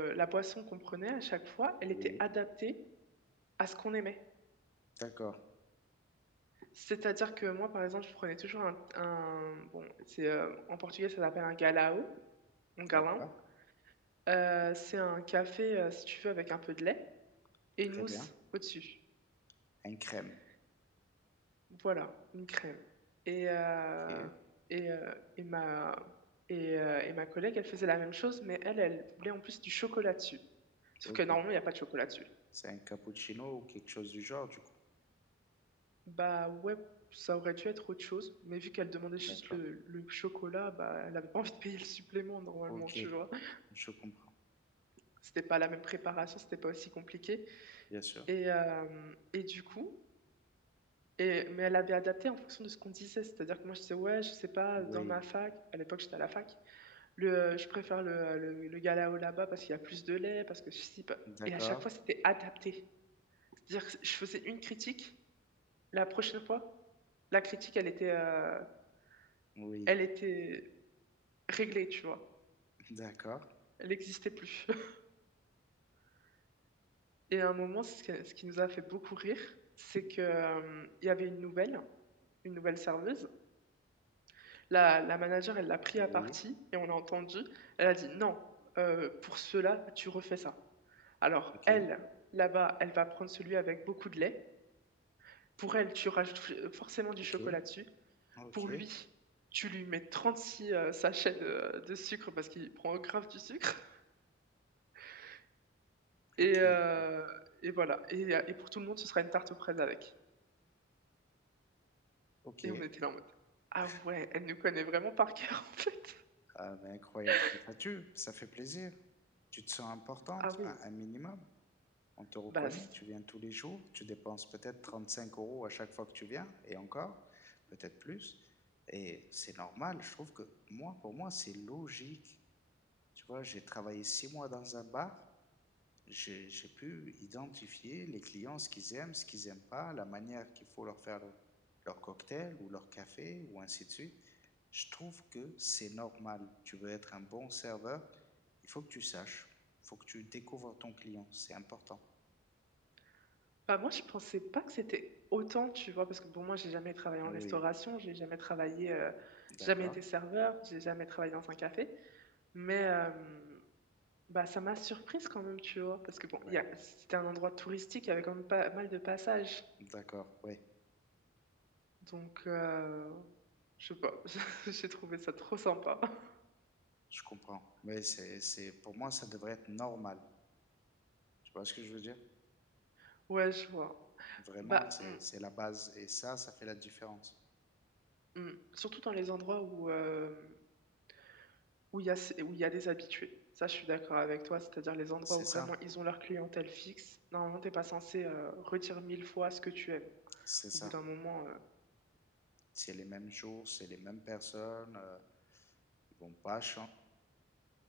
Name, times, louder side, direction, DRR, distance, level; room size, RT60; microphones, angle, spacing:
voice 1, 0.0-2.7 3.6-4.2 6.8-12.1 12.8-13.2 14.3-17.0 17.8-18.3 18.6-19.0 21.7-22.8 23.3-24.3 24.7-26.0 26.5-30.4 31.0-32.3 36.1-36.8 37.1-43.6 45.4-47.8 48.3-49.9 51.2-61.2 61.5-61.7 62.2-62.8 63.7-65.1 65.9-66.6 67.3-68.7 69.9-70.6 71.5-72.2 73.8-75.0 77.3-81.8 82.4-83.3 84.4-88.4 88.7-90.5 91.0-92.0 92.3-94.3 95.2-97.8 98.5-99.0 99.5-104.0 104.9-105.4 106.4-110.1 112.6-113.2 113.7-116.2 117.3-117.6 120.4-120.7 122.5-122.8 153.7-155.0 155.3-161.9 162.1-162.2 162.5-163.6 164.3-169.6 172.1-173.3 173.8-176.3 183.0-183.9 184.2-185.2 188.4-190.5 191.2-191.5 191.9-193.3 193.6-200.1 200.9-201.6, right 5 dB, 50° right, 16 dB, 0.5 m, -37 dB
voice 2, 1.8-2.2 5.0-5.4 12.9-13.3 17.9-18.3 19.8-20.4 24.1-24.3 31.0-31.4 32.5-34.6 39.3-39.6 42.7-43.1 43.7-44.3 47.9-48.3 54.8-55.2 61.3-61.8 69.6-69.9 72.8-73.5 86.0-86.4 91.7-91.8 97.4-97.6 98.3-98.8 106.6-106.8 112.4-112.9 113.8-114.0 116.5-117.3 117.8-119.0 119.5-121.5 122.2-128.5 128.9-132.4 133.2-135.1 136.1-141.3 141.9-144.4 144.7-148.2 148.6-149.5 149.8-152.0 157.2-157.6 159.6-159.9 166.4-166.6 169.8-170.6 177.1-180.2 181.5-182.2 184.4-187.3 195.2-195.7 200.5-200.9 202.7-205.2 205.5-205.7 206.2-206.9, left 2 dB, 15° left, 11 dB, 0.6 m, -46 dB
16.0 x 8.2 x 8.1 m, 1.0 s
head